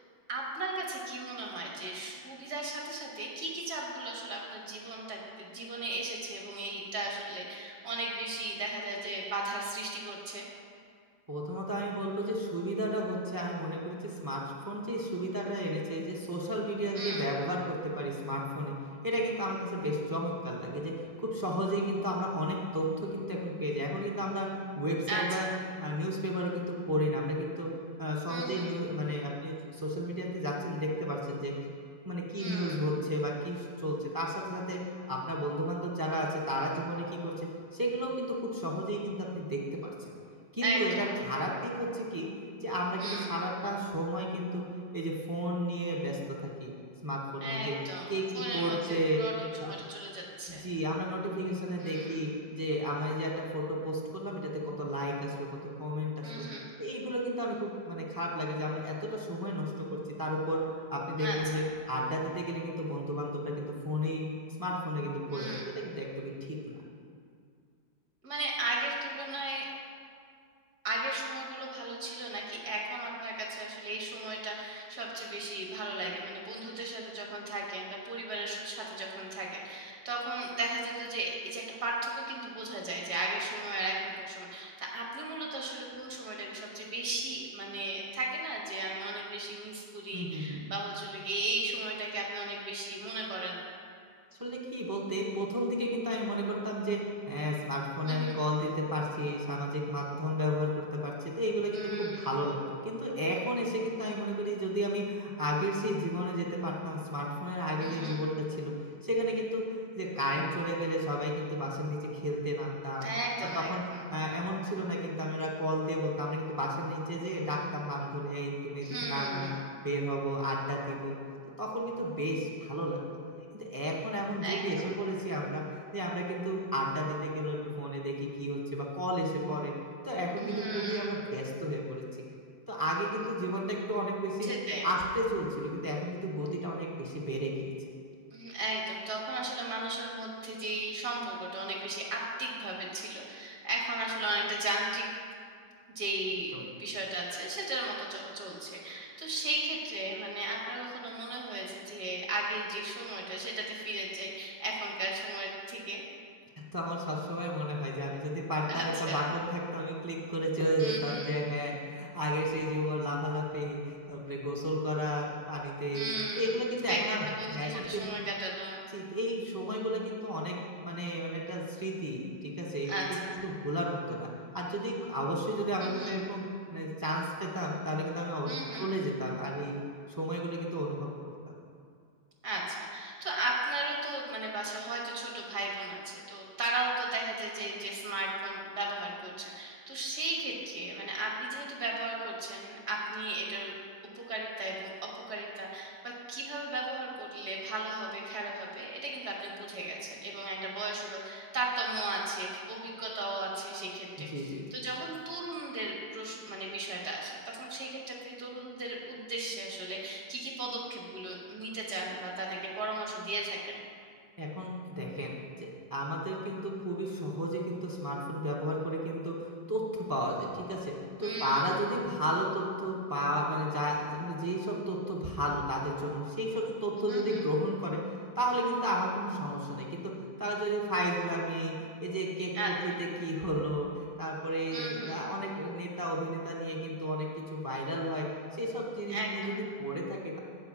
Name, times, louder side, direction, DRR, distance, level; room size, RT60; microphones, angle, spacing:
voice 1, 0.3-10.5 17.0-17.3 25.1-25.5 28.3-28.7 32.4-32.8 40.6-41.0 43.0-43.3 47.4-49.3 49.6-50.6 51.8-52.2 56.2-56.7 61.2-61.7 65.3-65.7 68.2-69.7 70.8-93.6 98.0-98.4 101.7-102.4 107.8-108.2 113.0-114.1 118.8-119.6 124.4-124.9 130.4-131.2 134.4-134.9 138.3-145.1 146.0-156.0 158.7-159.2 160.8-161.3 165.9-166.6 166.9-168.8 172.9-173.4 175.8-176.2 178.5-178.9 182.4-193.7 194.1-213.8 221.2-221.7 227.1-227.4 232.5-233.0 234.7-235.2 239.1-239.6, right 2 dB, 65° right, -1 dB, 1.9 m, -36 dB
voice 2, 11.3-18.7 19.0-24.5 24.7-25.5 25.8-27.7 28.0-31.5 32.0-40.1 40.5-42.3 42.6-44.6 44.9-46.2 46.6-46.7 47.0-47.7 48.1-49.2 49.6-49.7 50.5-56.5 56.8-60.6 60.9-64.3 64.6-66.7 90.1-90.6 94.4-97.0 97.3-102.6 102.8-108.7 109.0-109.7 109.9-113.1 113.5-113.8 114.1-119.5 119.8-121.2 121.6-123.0 123.5-125.6 125.9-129.7 130.0-132.0 132.7-134.5 134.8-137.7 146.5-146.7 156.7-166.0 166.3-168.1 168.9-170.5 170.9-174.3 174.5-176.4 176.7-179.8 180.1-181.1 181.5-181.6 204.2-204.6 214.4-228.0 228.4-238.3 238.6-240.4, equal, 35° right, -3 dB, 0.3 m, -33 dB
7.8 x 4.9 x 7.1 m, 2.2 s
omnidirectional pair, 1.8 m